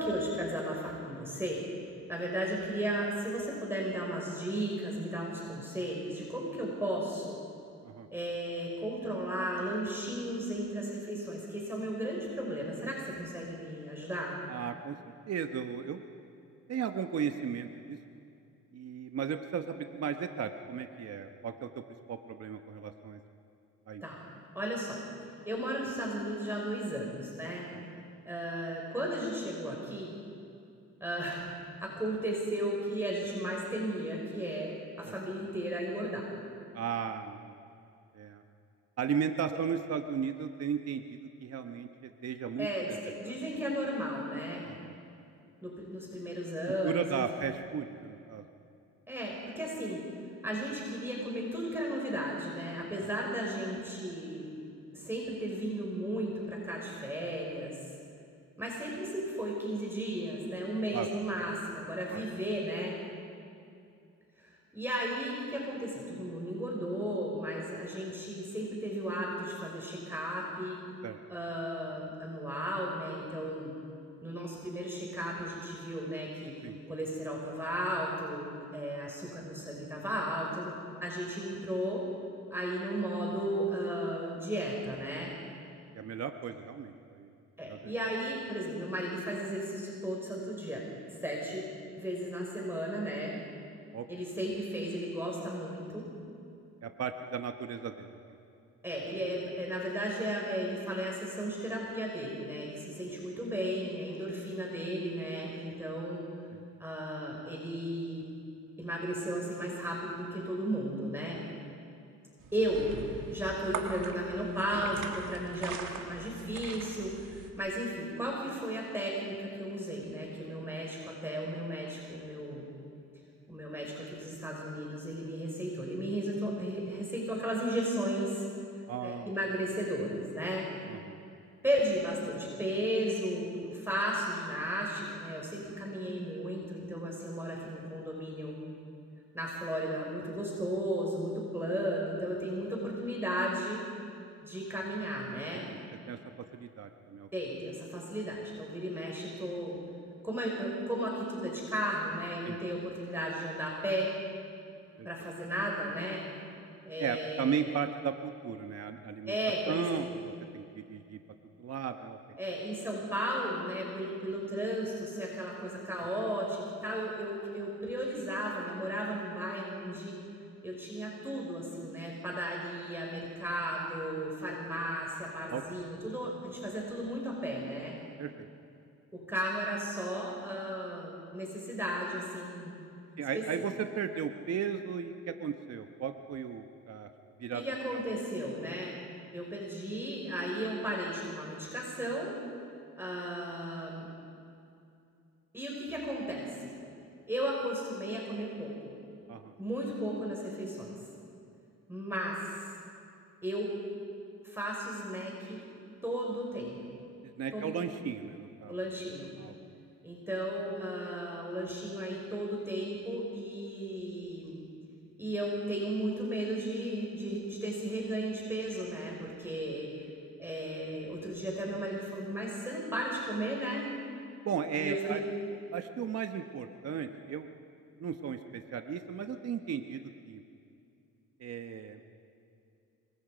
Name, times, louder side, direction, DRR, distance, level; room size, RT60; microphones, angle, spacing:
voice 1, 0.0-1.6 2.1-7.4 8.1-14.3 24.0-24.2 24.5-25.0 25.5-27.7 28.2-30.1 31.0-31.5 31.8-36.3 42.6-42.9 43.2-44.6 45.6-47.2 49.1-50.0 50.4-54.6 54.9-57.8 58.6-62.9 64.4-70.8 71.3-73.8 74.2-80.7 81.0-82.0 82.5-85.3 87.6-90.8 91.2-91.7 92.0-93.4 94.1-96.1 98.8-106.3 106.8-108.3 108.8-111.4 112.5-122.6 123.5-128.4 129.0-130.7 131.6-138.5 139.3-143.8 144.4-145.6 147.3-149.8 150.2-154.1 155.0-156.3 156.9-157.7 159.2-160.2 162.4-170.2 170.6-177.9 179.1-182.8 183.3-183.4 187.5-189.0 189.3-192.4 193.0-194.1 195.5-196.8 197.3-198.9 199.6-201.0 201.9-202.6 203.4-203.7 204.4-205.6 206.0-206.8 207.5-207.9 208.7-209.3 210.0-214.6 215.2-220.1 220.4-223.9 224.8-225.2, equal, 10° right, -2 dB, 5.7 m, -35 dB
voice 2, 14.5-15.0 15.3-16.0 16.7-18.0 18.7-21.8 22.1-23.2 23.9-24.0 27.7-28.1 35.0-35.1 36.7-37.6 38.1-38.4 39.0-43.3 44.6-44.9 46.8-48.5 60.9-61.1 62.1-62.2 71.0-71.2 76.6-76.8 85.9-87.3 87.6-87.9 93.9-94.0 96.8-98.2 106.5-106.6 128.9-129.3 130.9-131.2 145.7-145.8 146.1-147.3 152.4-152.6 155.0-155.3 157.0-159.3 159.7-161.2 161.6-162.2 175.5-175.6 178.2-178.5 183.2-187.1 187.4-187.6 187.9-188.0 199.3-199.5 207.2-208.8 209.4-209.6 224.4-225.2 225.7-227.5 228.0-230.4 231.4-232.0, right 7 dB, 55° right, 7 dB, 1.2 m, -36 dB
sound 1, 112.4-117.5, right 6 dB, 90° right, 2.3 m, -41 dB
27.0 x 24.0 x 5.2 m, 2.5 s
cardioid pair, 90°, 30 cm